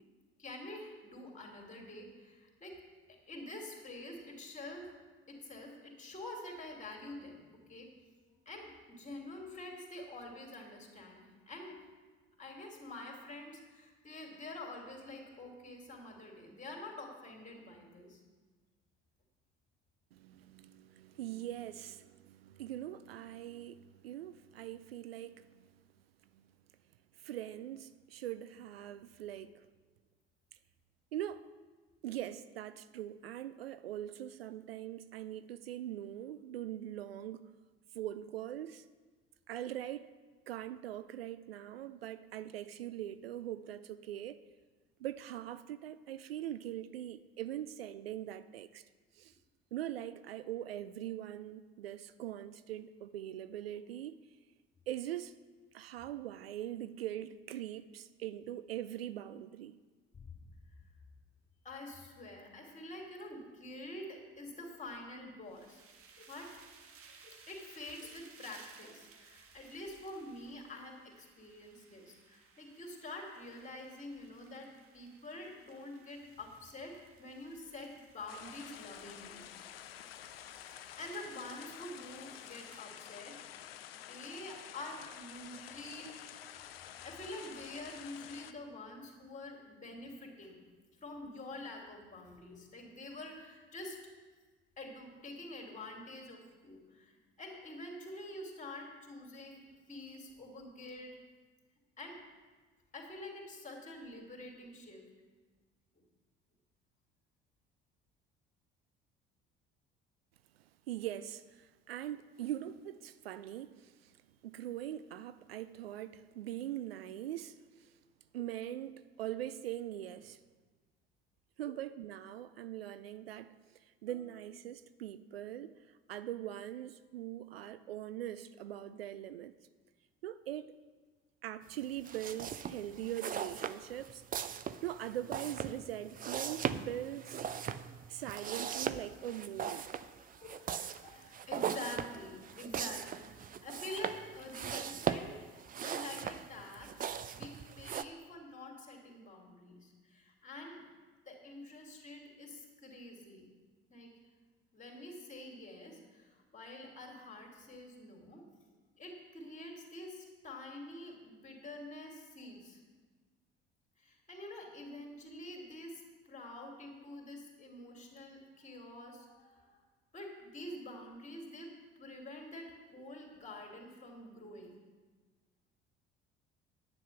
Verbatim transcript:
Can we do another day? Like in this phrase itself, itself, it shows that I value them. Okay, and genuine friends they always understand. And I guess my friends they they are always like okay some other day. They are not offended by this. Yes, you know, I you know I feel like friends should have like you know yes, that's true. And uh, also sometimes I need to say no to long phone calls. I'll write can't talk right now, but I'll text you later. Hope that's okay. But half the time I feel guilty even sending that text. You know, like I owe everyone this constant availability. It's just how wild guilt creeps into every boundary. I swear, I feel like you know, guilt is the final boss, but it fades with practice. At least for me, I have experienced this. Like you start realizing, you know, that people don't get upset when you set boundaries lovingly, and the ones who do get upset, they are usually I feel like they are usually the ones who are benefiting from your lack of boundaries. Like they were just ad- taking advantage of you. And eventually you start choosing peace over guilt. And I feel like it's such a liberating shift. Yes, and you know what's funny? Growing up, I thought being nice meant always saying yes. But now I'm learning that the nicest people are the ones who are honest about their limits. No, it actually builds healthier relationships. No, otherwise resentment builds silently like a mold. Exactly, exactly. I feel like uh, resentment is like a tax we pay for not setting boundaries, and the interest rate is crazy. Like when we say yes while our heart says no, it creates these tiny bitterness seeds, and you know eventually they sprout into this emotional chaos, but these boundaries they prevent that whole garden from growing.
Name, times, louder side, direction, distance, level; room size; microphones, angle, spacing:
voice 1, 0.4-2.8 3.3-4.9 5.3-7.9 8.4-11.8 12.4-18.2 60.1-60.4 61.6-65.9 66.2-66.5 67.2-74.7 74.9-79.5 80.7-83.3 83.9-86.4 87.0-90.6 91.0-94.0 94.8-99.6 99.9-101.2 102.0-102.2 102.9-105.1 118.4-118.5 121.6-121.8 124.1-124.2 140.3-145.4 145.8-150.8 151.3-153.5 153.9-154.1 154.7-158.5 159.0-162.8 164.0-169.8 170.1-174.8, left 1 dB, 25° left, 3.1 m, -47 dB
voice 2, 20.1-25.8 26.3-26.5 27.2-29.5 31.1-31.4 32.0-37.5 37.9-38.8 39.5-40.1 40.5-44.4 45.0-48.9 49.1-49.3 49.7-54.2 54.9-55.4 55.7-59.8 110.9-114.1 114.4-117.9 118.3-120.4 121.6-129.5 130.2-130.7 131.4-134.2 134.8-137.4 138.1-139.9, right 12 dB, 75° right, 0.5 m, -42 dB
sound 1, 65.5-82.8, right 5 dB, 45° right, 1.5 m, -61 dB
sound 2, 78.3-88.5, left 11 dB, 75° left, 0.6 m, -50 dB
sound 3, 132.0-148.0, right 8 dB, 30° right, 0.5 m, -39 dB
10.5 x 9.8 x 5.7 m
figure-of-eight pair, 55°, 30 cm